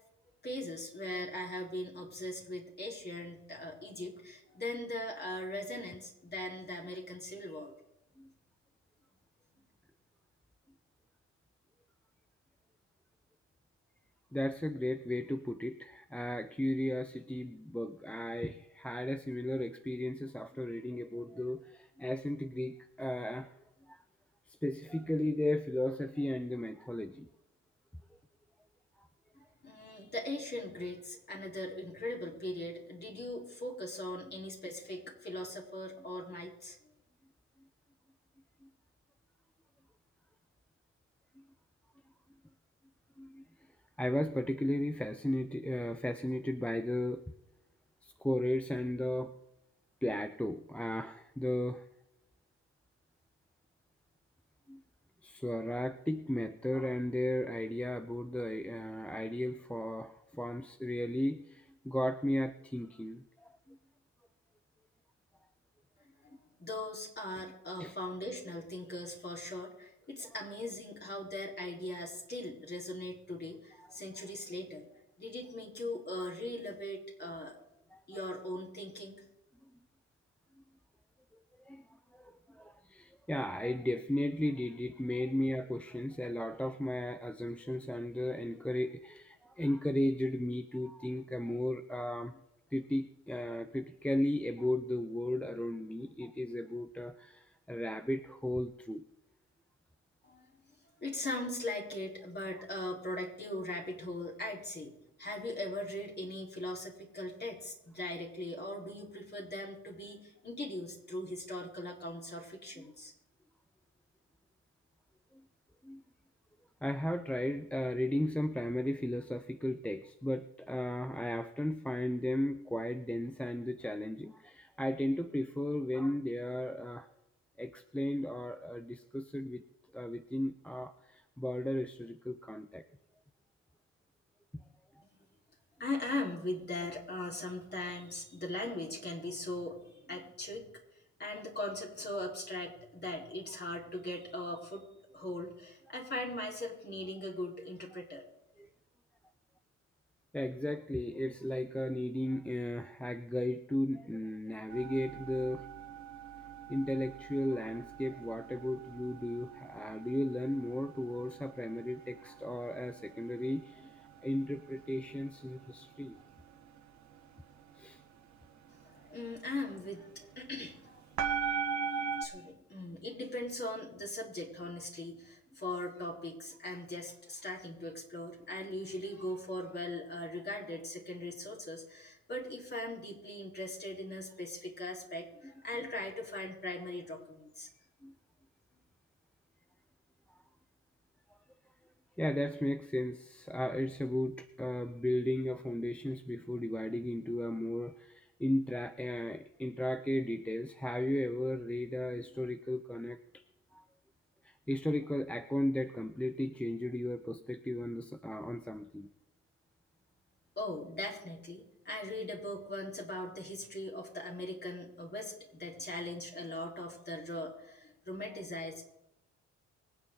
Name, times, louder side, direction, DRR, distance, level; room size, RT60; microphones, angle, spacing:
voice 1, 0.4-7.7 29.6-36.8 66.2-74.9 75.2-77.6 78.1-79.2 100.2-100.5 101.0-104.9 105.2-113.1 135.8-140.7 141.2-144.9 145.1-148.3 168.8-171.2 172.2-187.7 210.6-218.8, left 1 dB, 35° left, -1 dB, 4.2 m, -40 dB
voice 2, 14.3-23.6 23.9-24.0 24.5-27.3 38.6-38.7 41.4-41.5 43.2-43.4 44.0-47.2 48.0-49.4 50.0-51.9 54.7-54.8 55.2-63.8 67.8-68.0 73.8-73.9 77.9-78.0 81.7-81.8 82.1-92.4 92.7-99.0 112.8-112.9 115.8-116.0 116.8-127.1 127.6-129.6 129.9-132.9 134.5-134.6 150.3-155.7 156.7-166.2 167.8-168.0 172.0-172.1 185.8-185.9 188.0-188.1 192.2-203.4 203.7-203.8 204.4-209.1, left 1 dB, 5° left, 9 dB, 0.7 m, -35 dB
sound 1, 154.7-172.2, right 6 dB, 65° right, 1.7 m, -42 dB
25.0 x 8.8 x 3.8 m, 0.88 s
cardioid pair, 90°, 30 cm